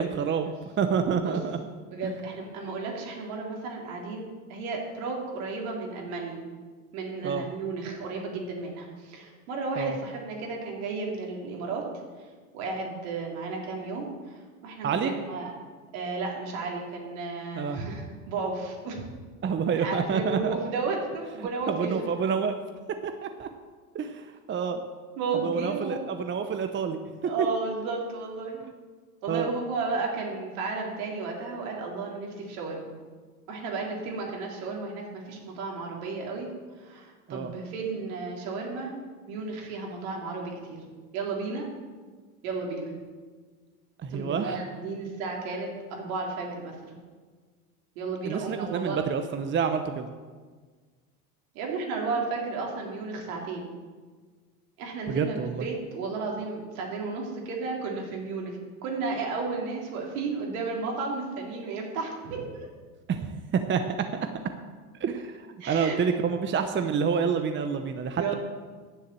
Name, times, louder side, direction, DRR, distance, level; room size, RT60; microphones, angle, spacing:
voice 1, 0.0-1.6 2.0-2.1 7.2-7.4 9.8-10.0 14.8-15.1 17.6-17.8 19.4-20.6 21.7-22.6 23.0-23.5 23.9-24.8 25.4-27.0 29.3-29.5 37.3-37.5 44.0-44.6 48.2-50.1 55.1-55.7 63.1-63.8 65.0-68.3, right 6 dB, 25° right, 8 dB, 0.8 m, -28 dB
voice 2, 1.8-6.4 6.9-11.9 12.2-12.3 12.5-15.5 15.9-19.0 19.4-22.0 25.2-26.0 27.2-28.6 29.2-32.8 33.5-36.5 36.8-39.0 39.3-40.8 41.1-41.7 42.4-42.9 44.1-47.0 48.0-49.0 51.6-53.7 54.8-62.7 65.6-66.0 68.2-68.4, right 4 dB, 70° right, -1 dB, 3.4 m, -33 dB
10.0 x 7.6 x 7.5 m, 1.5 s
hypercardioid pair, 85°, 44 cm